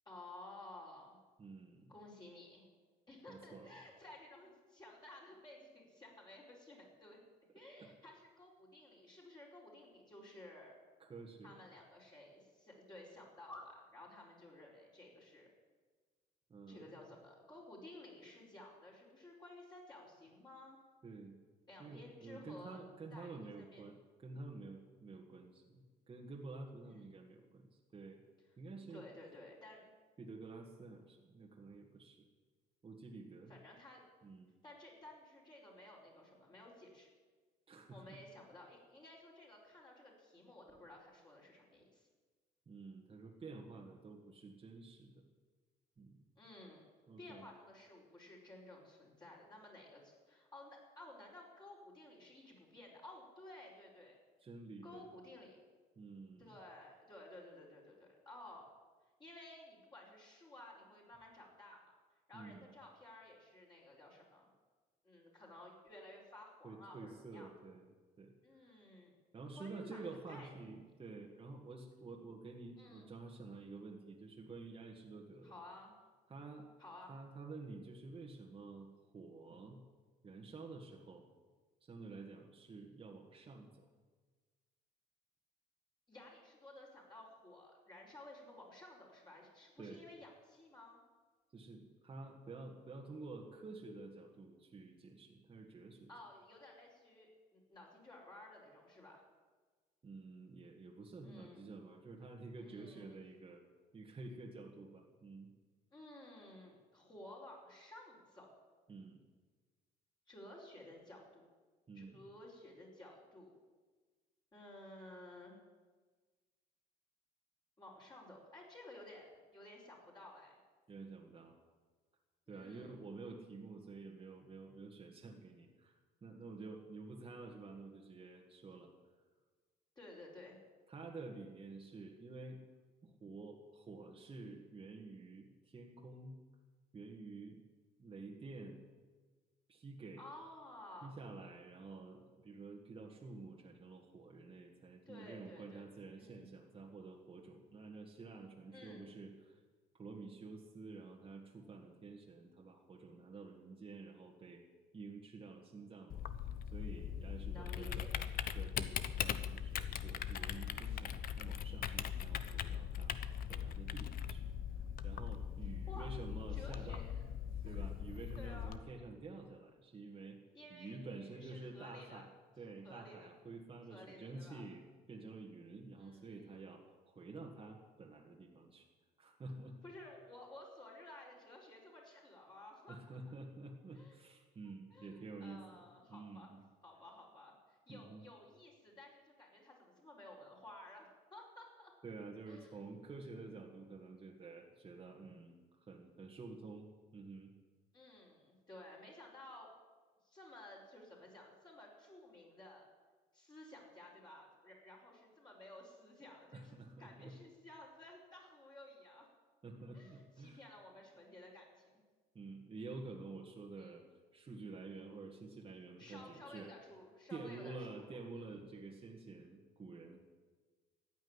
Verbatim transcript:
哦，嗯，恭喜你，没错。在这种强大的背景下没有选对。它是勾股定理，是不是勾股定理就是科学。他们两个谁想对想到了，然后他们就认为这个是这个叫嗯，怎么？勾股定理是讲的是不是关于三角形吗？对，两边之呃呃，跟他和跟他们大于第没有关，三边，跟他们没有没有关系，跟跟柏拉图他们应该没有关系。对，应该是对对对，但毕德哥拉斯还是谁？那可能也不是，欧几里得。反正他，嗯但这但是这个没有那个什么，没有解释，我们也想不到，应应该说这个看到这个题目我都不知道他说的是什么意思。嗯，他说变化的都不是真实的。嗯嗯，变，OK。化中的事物不是真正存在的，那么哪个存？哦，那哦，难道勾股定理是一直不变的？哦，对对对，真理勾呗。股定理，对嗯对对对对对对对，哦，因为你不管是树啊，你会慢慢长大嘛，然后人的嗯，照片儿也是那个叫什么？嗯，可能越来越发会黄啊，或者怎么褪色，样的。对对。嗯，然后说到这个关于马力概念，话题，对，然后我我我给你，我嗯，正好想到一个问题，就是关于亚里士多德的，好啊，他好啊，他他问你，就是为什么火燃烧的时候，相对来讲是要往上走。亚里士多德想到火燃烧为什么往上走是吧？是不是因对，为氧气吗？就是他不要不要通过科学的角度去解释，他是哲学家。哦，有点类似于嗯脑筋急转弯儿的那种是吧？嗯，也也不算脑筋急嗯转弯，就是他的一个哲学的嗯一个一个一个角度吧。嗯嗯，火往上走，嗯哲学的角度，嗯哲学的角度，嗯，往上走，哎，这个有点有点想不到，哎，有点想不到。对啊，因为嗯，我没有题目，所以也没有没有没有选项给你。那那我就你就不猜了是吧？那我就直接说了。对对对，他的理念是因为火火是源于天空，源于雷电劈给劈哦，下来，然后比如说劈到树木产生了火，人类才通过这对种对对，观察自然现嗯象才获得火种。那按照希腊的传说，不嗯是普罗米修斯，然后他触犯了天神，他把火种拿到了人间，然后被异鹰吃掉了心脏嘛。所以亚里士多能德的理解，对这个观点是，火是源于天下，它往上一直要回到它本来的地方去。然后雨为哇，什么下到，哲学，对吧？雨为什么要从对啊，天上掉下来？是因为因为雨本身就雨是是大海，合理的，对，大海合理的，挥发的水合理的，蒸对吧？气变成了云，然后所以它嗯。要回到它本来的地方去。不是我我所热爱的哲学这么扯吗？嗯，也挺有意思的。嗯，好吧，嗯好吧，好吧，有嗯哼。有意思，但是就感觉他怎么这么没有文化儿啊？对啊，就是从科学的角度，可能觉得觉得嗯，很很说不通。嗯嗯，对，没想到这么就是怎么讲，这么著名的思想家，对吧？然然后是这么没有思想，就是感觉是像在大忽悠一样，哼。欺骗了我们纯洁的感情。嗯，也有可能我说的数据来源或者信息来源不太稍稍微有准确，点出入，稍微有点出玷污了入，玷污了嗯。这个先贤古人。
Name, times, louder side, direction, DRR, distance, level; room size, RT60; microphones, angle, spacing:
voice 1, 0.0-1.2 1.9-2.6 3.1-7.2 7.5-10.7 11.4-15.5 16.7-20.8 21.7-22.8 23.1-23.8 26.9-27.3 28.9-29.9 33.5-34.0 34.6-37.1 37.9-42.1 46.4-46.8 47.2-54.2 54.8-55.6 56.4-58.7 59.2-61.9 62.3-64.5 65.0-67.5 68.4-69.1 69.5-70.0 70.3-70.5 72.8-73.1 75.4-75.9 76.8-77.2 86.1-91.0 96.1-99.2 101.2-101.6 102.6-103.2 105.9-108.5 110.3-111.4 111.9-113.6 114.5-115.6 117.8-120.6 122.5-123.0 129.9-130.6 140.2-141.1 145.0-145.9 146.2-146.5 148.7-149.1 157.5-158.1 165.6-166.1 166.5-167.2 167.6-167.9 168.4-168.7 170.5-172.2 172.8-173.3 173.9-174.7 176.0-176.6 179.8-183.2 183.9-184.2 184.9-186.6 186.8-191.9 192.5-192.8 197.9-199.7 200.2-202.9 203.3-209.3 209.9-212.0 213.8-213.9 216.0-218.2, left 1 dB, 25° left, -4 dB, 4.9 m, -55 dB
voice 2, 1.4-1.9 3.3-3.7 7.8-7.9 11.0-11.6 16.5-16.8 21.0-21.3 21.8-28.2 28.6-29.0 30.2-32.3 32.8-33.5 34.2-34.5 37.7-38.2 42.7-45.2 46.0-46.2 47.1-47.5 54.4-55.1 56.0-56.4 62.3-62.7 66.6-67.9 68.2-68.3 68.6-68.8 69.3-75.6 76.3-76.7 77.1-78.9 79.1-79.8 80.2-81.3 81.9-83.9 89.8-90.0 91.5-96.1 100.0-103.6 103.9-105.5 108.9-109.2 111.9-112.2 120.9-121.6 122.5-128.9 130.9-132.6 133.0-136.4 136.9-137.6 138.0-138.8 139.7-140.3 141.0-149.6 149.9-154.6 154.9-156.4 156.7-158.0 158.5-163.2 163.5-164.4 164.7-167.0 167.6-170.4 170.7-172.3 172.6-178.9 179.2-179.8 182.9-185.8 186.1-186.6 187.9-188.2 192.0-197.5 206.5-207.4 209.6-210.7 212.3-214.0 214.3-216.7 217.3-220.2, right 3 dB, 30° right, -1 dB, 2.0 m, -50 dB
Typing, 156.1-168.8, left 9 dB, 60° left, 0.9 m, -40 dB
14.5 x 9.4 x 9.8 m, 1.4 s
cardioid pair, 110°, 17 cm